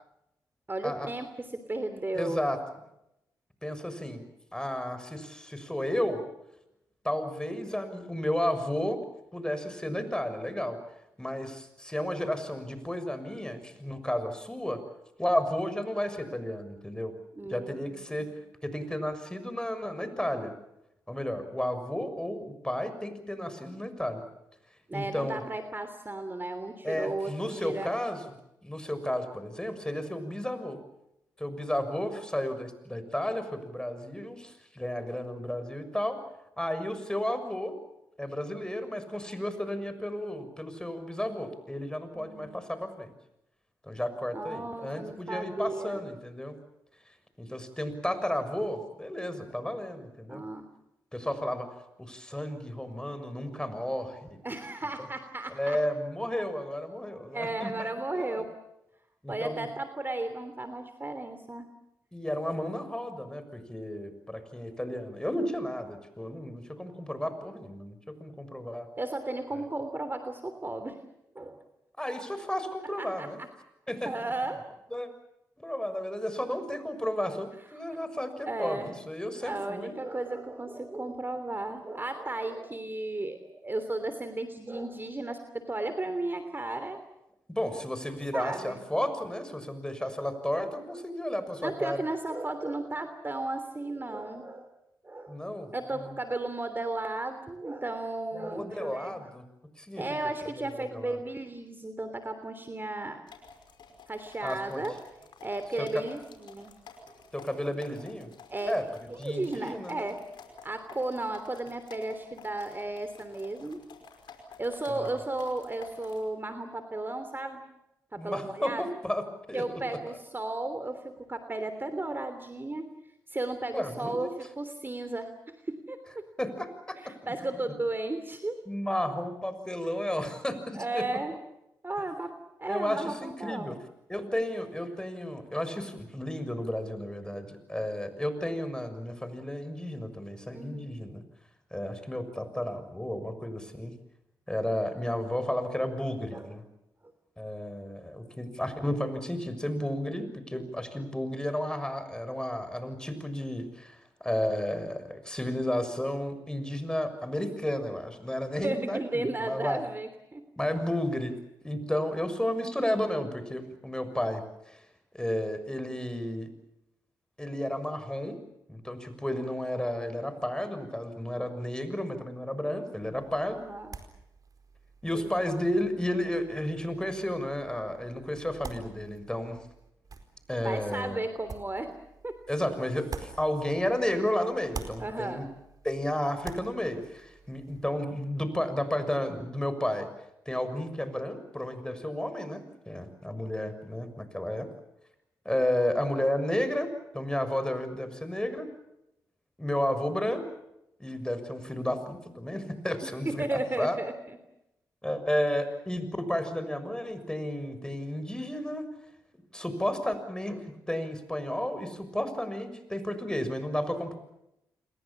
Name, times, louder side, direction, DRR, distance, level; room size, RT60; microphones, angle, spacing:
voice 1, 0.7-2.4 17.4-18.3 24.9-27.9 42.1-42.6 44.3-46.0 50.3-50.6 54.4-55.8 57.3-58.5 59.3-61.7 69.0-71.0 71.3-71.6 73.0-73.3 74.0-74.6 77.8-77.9 78.5-79.0 79.4-87.0 88.2-88.8 91.6-94.7 95.0-95.4 95.7-99.3 100.0-103.2 104.1-104.9 105.4-106.7 108.5-108.8 109.1-110.2 110.6-113.8 114.6-117.6 118.1-118.8 119.5-122.9 123.3-126.2 127.0-128.6 130.7-131.3 131.8-132.3 132.6-133.7 140.5-140.9 146.3-146.5 158.6-160.4 173.5-174.0 175.1-175.3 180.6-181.9 182.2-182.4 185.0-185.4 203.2-204.4, right 2 dB, 25° right, 9 dB, 3.1 m, -34 dB
voice 2, 2.1-2.6 3.6-4.2 4.5-6.2 7.0-9.0 9.3-10.8 11.2-14.8 15.2-17.1 17.5-18.3 18.6-20.5 21.1-24.2 24.9-25.4 26.8-28.2 28.6-30.8 31.4-36.2 36.6-37.7 38.2-43.1 43.9-46.5 47.4-50.4 51.1-51.7 52.0-54.3 55.5-58.4 59.2-59.7 62.1-67.9 68.2-68.9 72.0-73.4 73.9-74.3 74.9-75.1 75.6-79.9 87.5-92.0 95.3-95.7 95.9-96.1 98.4-99.4 99.8-100.0 100.6-101.0 104.4-104.8 105.8-106.0 107.3-108.3 108.6-108.8 109.2-110.1 114.9-115.1 118.2-119.8 123.7-124.3 126.4-127.3 128.7-131.0 132.7-133.7 134.1-141.2 141.7-143.9 144.5-146.6 147.4-159.8 160.6-161.3 161.6-164.8 165.1-166.5 167.4-168.4 168.7-173.6 175.0-179.6 180.5-181.2 182.5-185.4 185.8-190.1 190.4-194.7 195.4-196.9 197.1-198.7 199.6-200.4 201.0-203.4 203.8-204.0 205.0-208.8 209.5-210.6 210.9-214.1, left 1 dB, 10° left, 10 dB, 6.7 m, -32 dB
sound 1, 103.3-116.3, left 4 dB, 75° left, 5.5 m, -52 dB
sound 2, 173.0-184.2 184.5-187.9, right 4 dB, 50° right, 4.5 m, -47 dB
28.5 x 22.5 x 7.3 m, 0.86 s
supercardioid pair, 45°, 8 cm